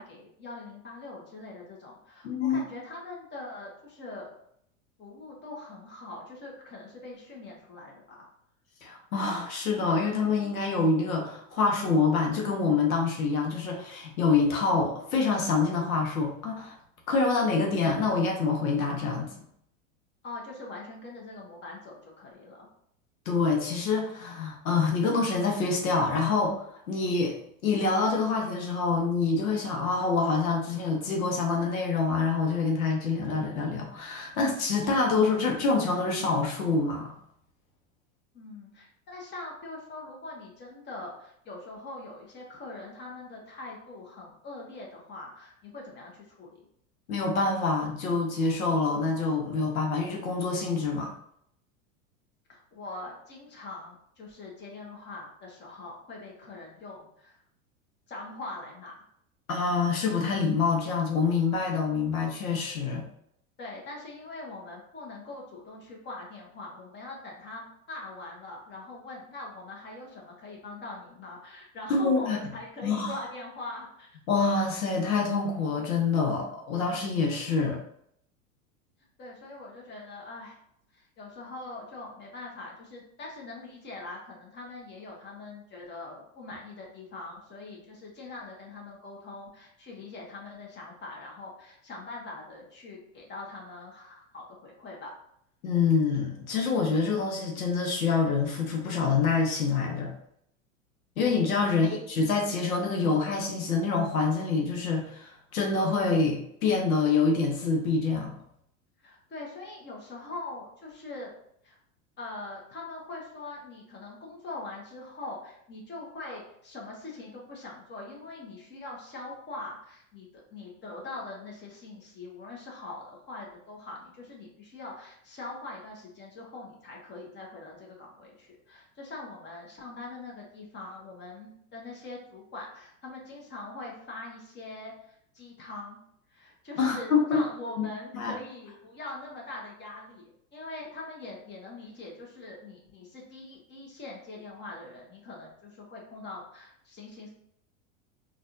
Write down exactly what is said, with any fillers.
给幺零零八六之类的这种，我感觉他们的就是服务都很好，就是可能是被训练出来的吧。啊，是的，因为他们应该有那个话术模板，就跟我们当时一样，就是有一套非常详尽的话术啊。客人问到哪个点，那我应该怎么回答？这样子。哦，就是完全跟着这个模板走就可以了。对，其实，呃，你更多时间在 freestyle，然后你一聊到这个话题的时候，你就会想啊，我好像之前有记过相关的内容啊，然后我就会跟他这样聊聊聊聊。那其实大多数这这种情况都是少数嘛。嗯，那像比如说，如果你真的有时候有一些客人他们的态度很恶劣的话，你会怎么样去处理？没有办法就接受了，那就没有办法，因为是工作性质嘛。我经常就是接电话的时候会被客人用脏话来骂。啊，是不太礼貌这样子，我明白的，我明白，确实。对，但是因为我们不能够主动去挂电话，我们要等他骂完了，然后问那我们还有什么可以帮到您吗？然后我们才可以挂电话。哇塞，太痛苦了，真的，我当时也是。对，所以我就觉得，哎，有时候就没办法，就是但是能理解啦，可能他们也有他们觉得不满意的地方，所以就是尽量的跟他们沟通，去理解他们的想法，然后想办法的去给到他们好的回馈吧。嗯，其实我觉得这个东西真的需要人付出不少的耐心来着，因为你知道，人一直在接收那个有害信息的那种环境里，就是真的会变得有一点自闭这样。对，所以有时候就是，呃，他们会说，你可能工作完之后，你就会什么事情都不想做，因为你需要消化你的你得到的那些信息，无论是好的坏的都好，你就是你必须要消化一段时间之后，你才可以再回到这个岗位去。就像我们上班的那个地方，我们的那些主管，他们经常会发一些鸡汤。就是让我们可哎，以不要那么大的压力，因为他们也也能理解，就是你你是第一第一线接电话的人，你可能就是会碰到形形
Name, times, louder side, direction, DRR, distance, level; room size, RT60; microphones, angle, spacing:
voice 1, 0.0-4.3 5.0-8.3 20.2-22.7 38.3-46.6 52.5-57.4 58.1-59.0 63.6-74.2 79.2-80.6 80.9-95.1 109.0-111.3 111.6-111.8 112.2-136.0 136.3-147.3, left 2 dB, 25° left, -2 dB, 1.2 m, -42 dB
voice 2, 2.2-2.6 8.8-16.8 17.1-19.3 23.3-27.4 27.6-37.2 47.1-51.1 59.5-63.1 71.9-72.4 72.8-73.1 74.3-77.8 95.6-100.1 101.2-108.3 136.8-137.4 137.8-137.9 138.1-138.4, left 4 dB, 85° left, 1 dB, 0.9 m, -26 dB
4.1 x 2.5 x 2.6 m, 0.70 s
hypercardioid pair, 100°, 41 cm